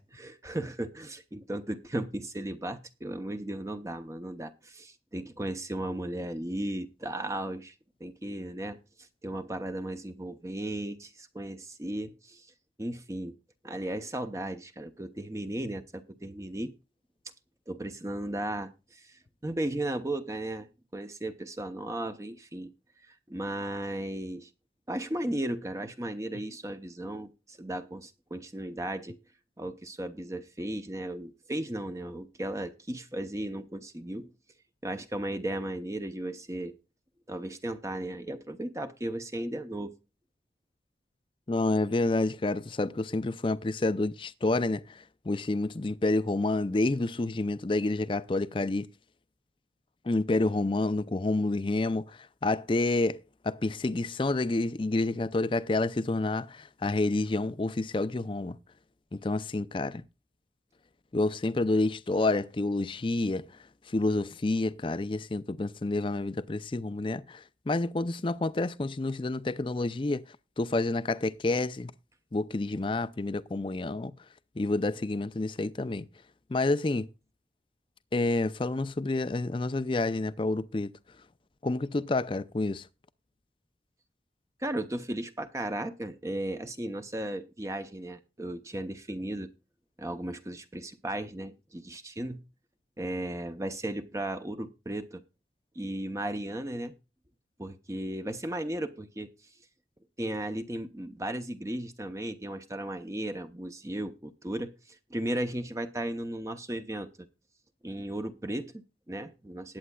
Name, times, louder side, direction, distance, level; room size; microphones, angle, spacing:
voice 1, 0.0-7.7 8.0-12.5 12.8-13.4 13.6-16.7 17.7-20.7 20.9-22.7 23.3-24.5 24.9-29.2 29.6-34.3 34.8-36.7 37.3-39.9 84.6-89.5 90.0-92.4 93.0-95.2 95.8-96.9 97.6-99.3 100.2-107.1 107.8-109.8, right 1 dB, 15° right, 0.7 m, -35 dB
voice 2, 41.5-48.9 50.0-58.6 59.1-60.0 61.1-63.6 63.9-70.2 70.6-71.9 72.3-74.2 74.6-76.1 76.5-77.1 78.1-80.9 81.6-82.9, left 2 dB, 30° left, 0.4 m, -29 dB
19.0 x 8.7 x 2.3 m
head